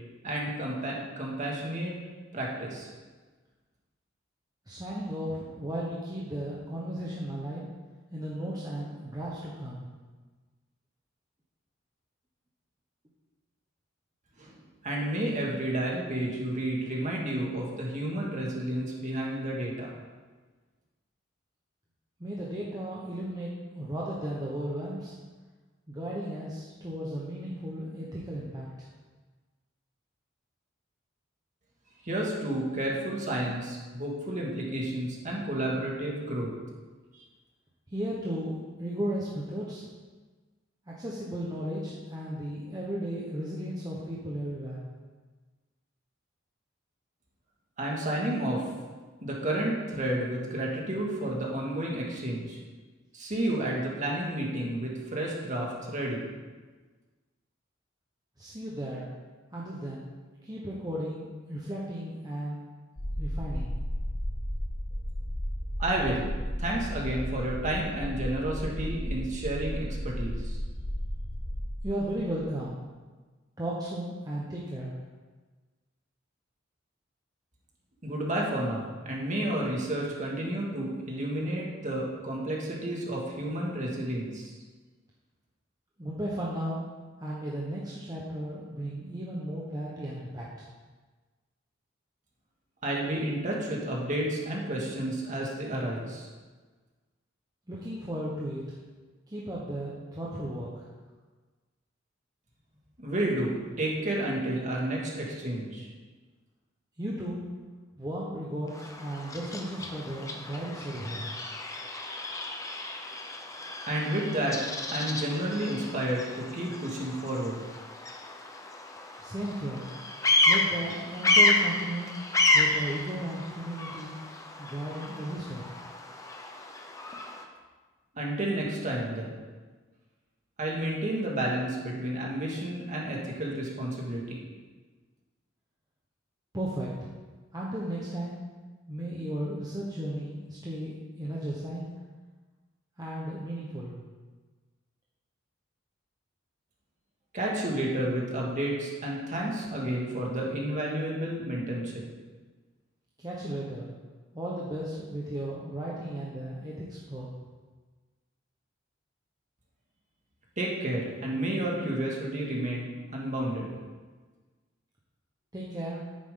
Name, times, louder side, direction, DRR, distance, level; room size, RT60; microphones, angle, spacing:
voice 1, 0.2-1.9 2.3-2.9 14.4-14.6 14.8-19.9 32.0-36.5 47.8-48.7 49.2-52.6 53.1-56.3 65.8-66.3 66.6-70.6 78.0-84.5 92.8-96.3 103.0-105.9 113.9-114.6 114.9-117.6 128.1-129.3 130.6-134.4 147.3-152.1 160.6-163.7, right 1 dB, 40° right, -2 dB, 2.2 m, -31 dB
voice 2, 4.7-7.7 8.1-9.8 22.2-25.1 25.9-28.9 37.9-39.8 40.9-44.8 58.4-59.1 59.5-60.1 60.4-62.6 63.2-63.8 71.8-72.8 73.6-74.9 86.0-86.8 87.2-90.7 97.7-98.6 99.3-100.8 107.0-107.4 107.9-111.3 119.2-119.9 120.4-122.2 122.5-124.1 124.6-125.6 136.5-136.9 137.5-138.4 138.9-141.9 143.0-144.0 153.2-153.9 154.3-157.3 165.5-166.0, right 1 dB, 20° right, -5 dB, 1.3 m, -35 dB
sound 1, 63.0-72.5, equal, 55° left, 1.3 m, -34 dB
Bird vocalization bird call bird song, 108.7-127.4, left 2 dB, 15° left, 0.9 m, -30 dB
10.0 x 9.4 x 3.9 m, 1.3 s
head